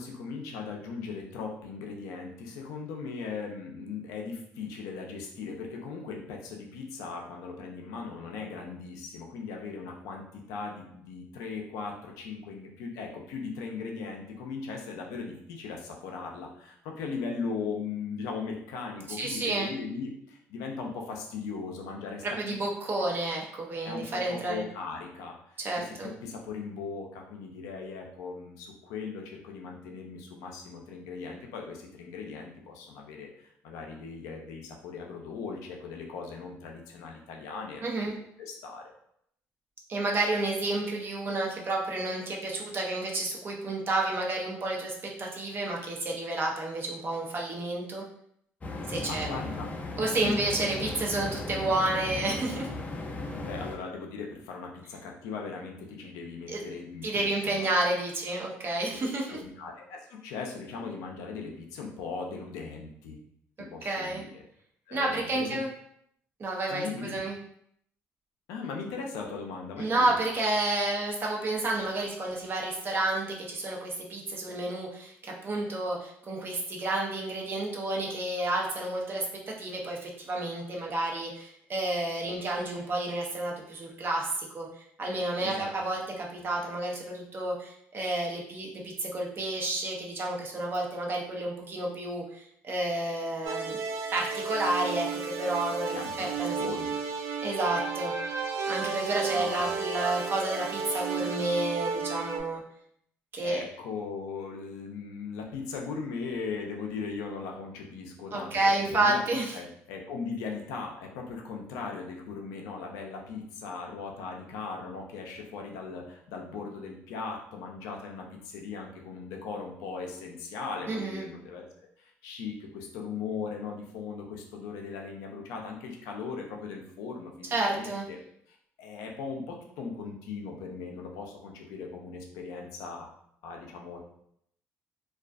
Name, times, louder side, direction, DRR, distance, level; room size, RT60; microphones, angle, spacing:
voice 1, 0.0-22.6 23.8-25.4 25.7-38.1 38.4-38.8 48.7-49.7 50.2-50.3 53.3-57.7 58.9-63.2 63.6-64.4 64.9-65.6 66.7-67.2 68.5-70.2 85.4-85.7 95.9-96.1 96.6-97.0 99.3-99.6 103.4-108.6 108.9-109.2 109.5-121.6 122.0-128.2 128.5-133.1 133.4-134.0, left 5 dB, 80° left, 1 dB, 0.5 m, -38 dB
voice 2, 19.1-19.7 22.2-24.6 25.6-26.1 37.8-38.1 39.9-48.0 48.9-49.3 50.0-52.7 56.5-56.6 57.0-59.4 63.8-64.2 64.9-65.7 66.4-67.3 69.8-93.8 94.1-96.7 97.4-98.1 98.7-102.6 103.3-103.6 108.3-109.6 120.9-121.2 127.5-128.0, right 2 dB, 40° right, -1 dB, 0.6 m, -30 dB
sound 1, 48.6-53.8, left 2 dB, 25° left, 0.5 m, -36 dB
sound 2, 93.4-102.4, right 5 dB, 80° right, 0.3 m, -33 dB
2.4 x 2.3 x 2.3 m, 0.71 s
supercardioid pair, 75°, 6 cm